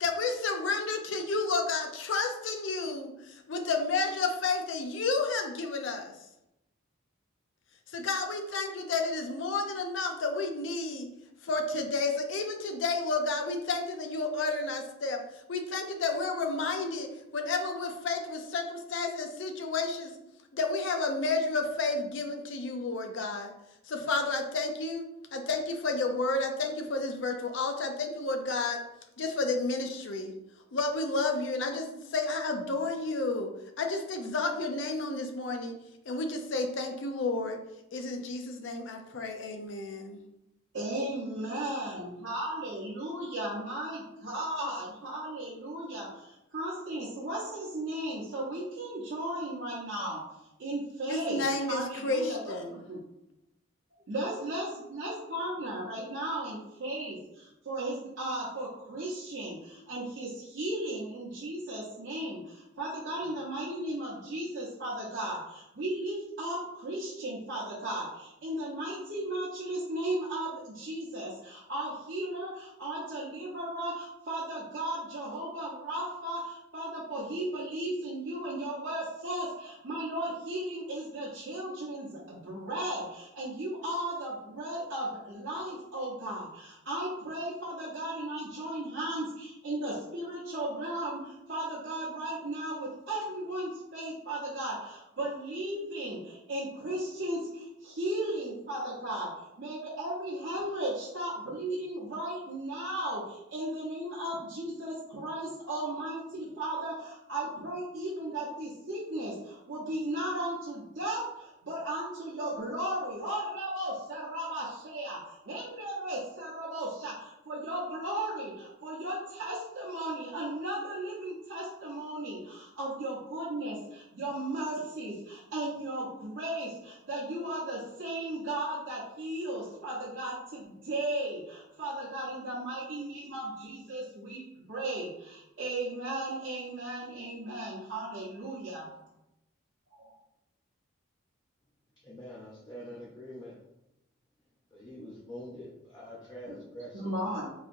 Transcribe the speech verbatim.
that we surrender to you, Lord God, trusting you with the measure of faith that you have given us. So God, we thank you that it is more than enough that we need for today. So even today, Lord God, we thank you that you are ordering our steps. We thank you that we're reminded whenever we're faced with circumstances and situations that we have a measure of faith given to you, Lord God. So Father, I thank you. I thank you for your word. I thank you for this virtual altar. I thank you, Lord God, just for the ministry. Lord, we love you. And I just say, I adore you. I just exalt your name on this morning. And we just say, thank you, Lord. It's in Jesus' name I pray. Amen. Amen. Hallelujah. My God. Hallelujah. Constance, what's his name? So we can join right now in faith. His name Hallelujah. is Christian. Let's let's let's partner right now in faith for his uh for Christian and his healing in Jesus' name. Father God, in the mighty name of Jesus, Father God, we lift up Christian, Father God, in the mighty matchless name of Jesus, our healer, our deliverer, Father God, Jehovah Rapha, Father, for he believes in you, and your word says, my Lord, healing is the children's bread, and you are the bread of life, oh God. I pray, Father God, and I join hands in the spiritual realm, Father God, right now with everyone's faith, Father God, believing in Christians' healing, Father God. May every hemorrhage stop bleeding right now in the name of Jesus Christ, Almighty Father. I pray even that this sickness will be not unto death, but unto your glory. For your glory, for your testimony, another living testimony of your goodness, your mercies, and your grace, that you are the same God that heals, Father God, today. Father God, in the mighty name of Jesus, we pray. Amen, amen, amen. Hallelujah. Amen. I stand in agreement. But he was wounded for our Come transgressions. on.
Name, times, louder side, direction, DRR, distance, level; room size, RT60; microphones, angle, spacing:
voice 1, 0.0-6.1 7.9-11.1 11.4-15.2 15.5-17.1 17.3-20.2 20.5-23.5 23.9-25.0 25.3-28.8 29.2-30.3 30.7-33.5 33.8-35.8 36.1-37.6 37.9-40.2 51.1-52.8, left 3 dB, 65° left, 4 dB, 0.5 m, -31 dB
voice 2, 40.7-50.2 50.6-52.4 52.7-53.0 54.1-134.4 134.7-138.9 146.5-146.6 146.9-147.5, right 1 dB, 60° right, -9 dB, 0.9 m, -36 dB
voice 3, 142.0-143.5 144.7-147.2, equal, 20° left, -6 dB, 0.6 m, -45 dB
4.0 x 2.8 x 2.6 m, 0.88 s
head